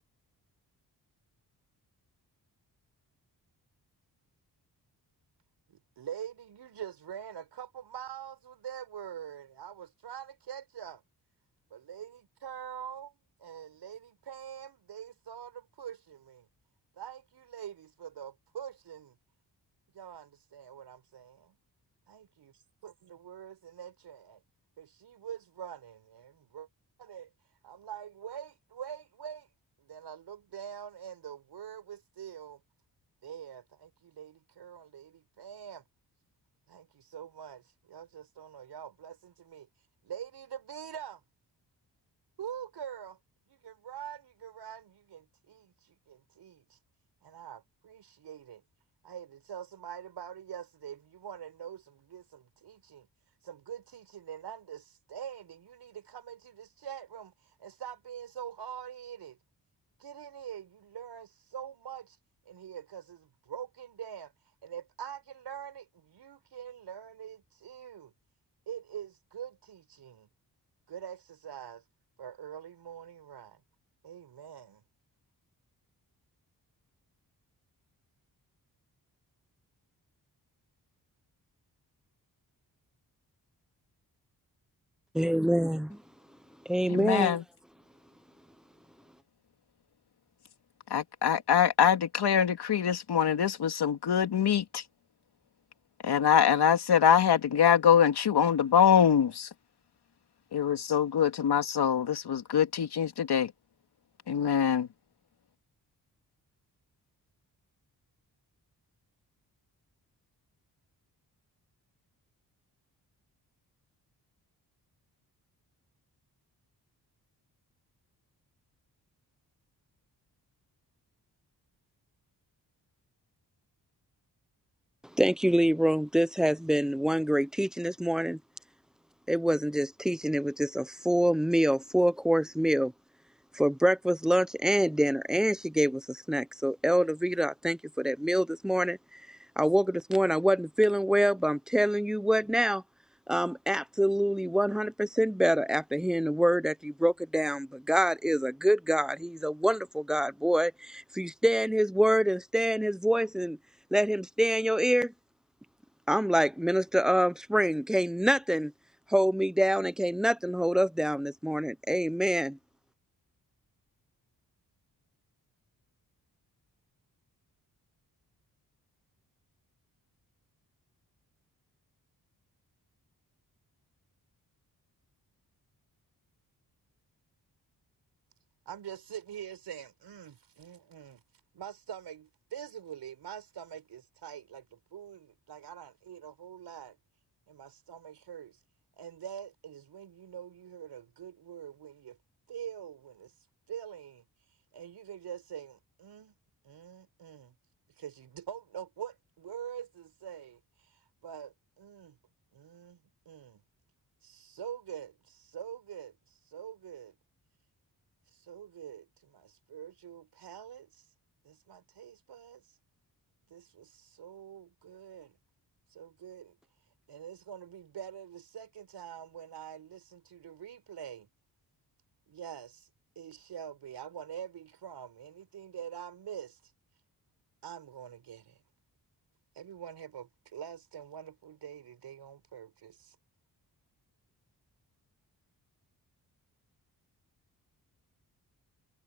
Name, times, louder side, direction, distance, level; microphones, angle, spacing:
voice 1, 5.7-11.0 11.7-13.1 13.4-16.5 17.0-19.2 19.9-21.6 22.1-24.4 24.8-26.7 27.0-27.3 27.6-29.5 29.8-32.6 33.2-35.8 36.7-39.7 40.0-41.2 42.4-43.2 43.5-46.8 47.2-48.6 49.0-53.1 53.4-59.4 60.0-62.2 62.5-64.3 64.6-68.1 68.7-70.3 70.9-71.8 72.2-73.6 74.0-74.8 178.7-181.3 181.5-187.0 187.5-188.6 189.0-192.2 192.5-193.3 193.7-194.3 194.7-196.3 196.6-197.6 198.0-202.2 202.5-203.6 204.2-207.1 208.3-211.1 211.4-212.6 213.5-215.4 215.9-216.6 217.1-221.3 222.3-222.9 223.2-226.7 227.6-228.6 229.6-233.2, right 9 dB, 85° right, 5.7 m, -44 dB
voice 2, 85.1-86.0 86.7-87.4 125.1-128.4 129.3-132.9 133.5-142.8 143.3-153.6 153.9-155.1 156.1-158.7 159.1-162.6, equal, ahead, 0.9 m, -26 dB
voice 3, 86.9-87.4 90.9-94.8 96.0-99.5 100.5-103.5 104.3-104.9, left 8 dB, 75° left, 2.9 m, -24 dB
cardioid pair, 95°, 40 cm